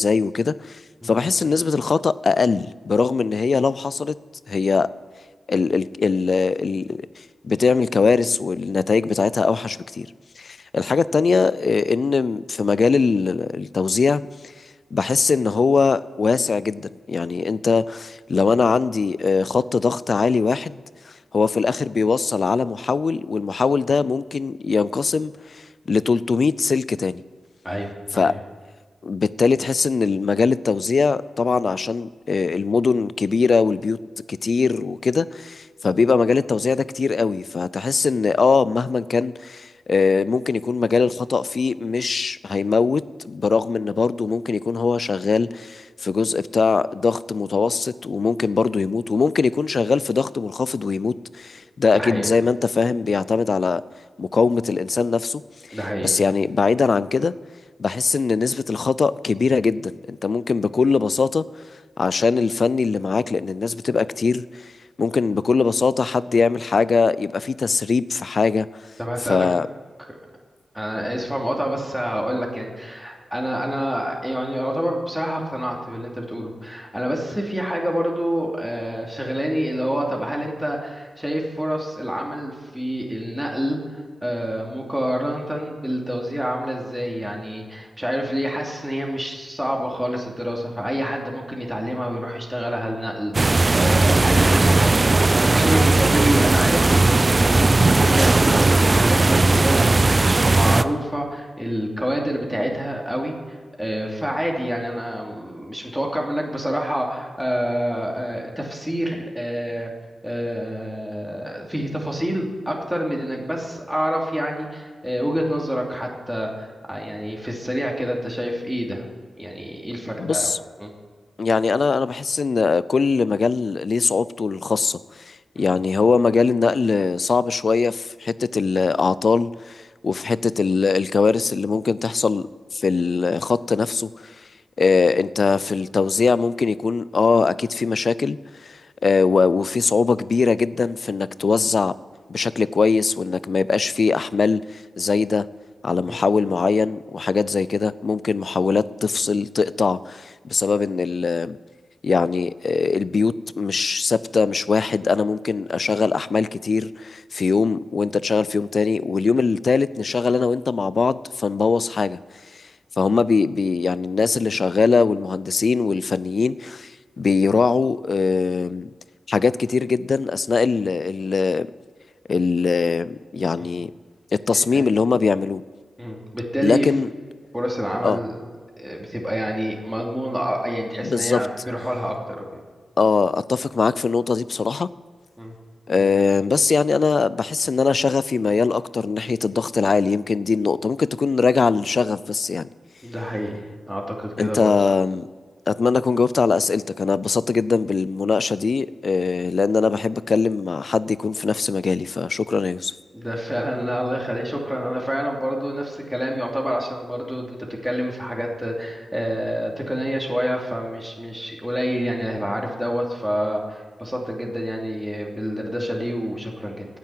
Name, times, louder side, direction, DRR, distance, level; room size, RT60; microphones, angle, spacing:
voice 1, 0.0-4.1 4.5-4.9 5.5-7.0 7.4-10.1 10.4-14.2 14.9-20.8 21.1-27.2 28.2-28.3 29.0-34.0 34.3-53.8 54.2-55.4 55.7-55.8 56.0-57.3 57.8-61.4 62.0-64.7 65.0-68.7 69.3-69.7 120.2-120.6 121.4-125.0 125.3-134.3 134.8-141.9 142.3-145.5 145.8-151.6 152.0-162.2 162.5-162.6 163.0-168.9 169.3-171.7 172.3-173.9 174.3-175.6 176.6-177.1 178.0-178.2 181.0-181.4 183.0-184.9 185.9-192.7 194.4-195.3 195.7-202.9, left 4 dB, 60° left, 18 dB, 0.4 m, -21 dB
voice 2, 27.6-28.4 51.9-52.3 55.7-56.1 69.0-69.5 70.7-103.4 103.8-109.9 110.2-119.0 119.4-120.5 120.8-120.9 125.6-125.7 146.1-146.2 173.6-173.7 174.7-174.8 176.0-176.9 177.5-178.4 178.8-182.4 185.4-185.5 186.0-186.1 193.0-194.7 203.1-207.6 207.8-216.8, equal, 5° right, -1 dB, 2.8 m, -27 dB
sound 1, 93.3-100.8, right 2 dB, 35° right, 0.5 m, -17 dB
12.0 x 9.3 x 9.3 m, 1.5 s
wide cardioid pair, 80°, 0 cm